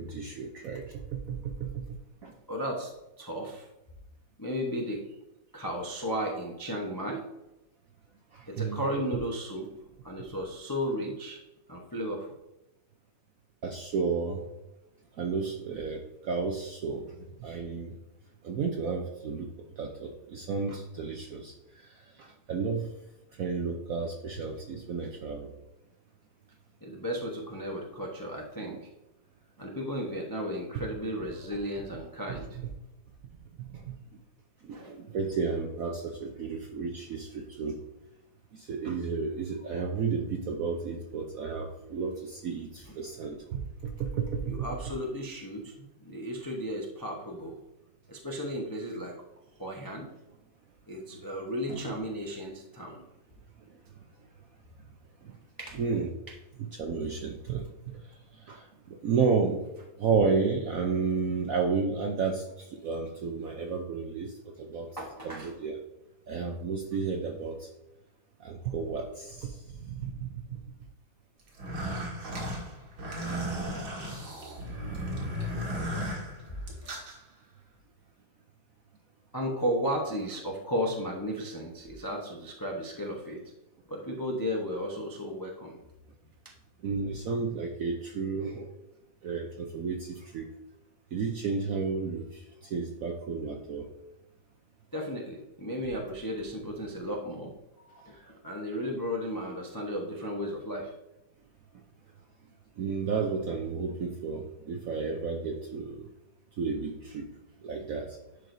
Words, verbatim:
tissue thread. Oh, that's tough. Maybe the khao soi in Chiang Mai. It's a curry noodle soup and it was so rich and flavorful. I saw I know uh, cows, so I I'm going to have to look that up. It sounds delicious. I love trying local specialties when I travel. It's the best way to connect with culture, I think. And the people in Vietnam were incredibly resilient and kind. Vietnam has such a beautiful, rich history too. It's a, it's a, it's a, I have read a bit about it, but I have loved to see it firsthand. You absolutely should. The history there is palpable, especially in places like Hoi An. It's a really charming ancient town. Hmm, Champion. No, Hawaii, and I will add that to, um, to my ever-growing list. What about Cambodia? I have mostly heard about Angkor Wat. Angkor Wat is, of course, magnificent. It's hard to describe the scale of it, but people there were also so welcoming. Mm, it sounds like a true uh, transformative trip. Did it change how you view things back home at all? Definitely, it made me appreciate the simple things a lot more, and it really broadened my understanding of different ways of life. Mm, that's what I'm hoping for if I ever get to do a big trip like that.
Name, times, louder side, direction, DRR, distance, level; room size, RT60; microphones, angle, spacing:
voice 1, 0.0-1.8 2.2-2.3 8.3-8.8 13.6-14.4 15.2-17.1 17.4-17.9 18.4-19.5 19.8-22.9 23.4-25.5 28.7-28.8 32.6-32.7 33.6-33.9 34.6-37.8 38.5-44.5 51.7-51.8 55.2-55.4 55.7-56.1 56.7-57.6 58.3-59.7 60.0-64.3 64.6-64.9 65.2-65.8 66.3-67.7 68.4-70.4 86.8-88.7 89.2-90.5 91.1-93.9 102.8-106.1 106.6-107.3 107.6-108.2, right 5 dB, 70° right, 3 dB, 0.8 m, -32 dB
voice 2, 2.5-2.9 3.2-3.7 4.4-5.0 5.5-7.2 8.5-9.7 10.0-11.4 11.7-12.3 26.8-28.9 29.6-32.6 34.7-35.0 42.9-43.0 44.4-47.6 48.1-49.3 49.6-50.1 50.9-53.0 55.6-55.8 65.0-65.5 76.8-76.9 79.3-83.5 83.9-85.8 94.9-97.5 97.8-100.9, equal, 30° left, -1 dB, 0.3 m, -34 dB
sound 1, 71.5-77.1, equal, 90° right, 2.5 m, -35 dB
11.0 x 4.6 x 2.6 m, 0.95 s
omnidirectional pair, 2.1 m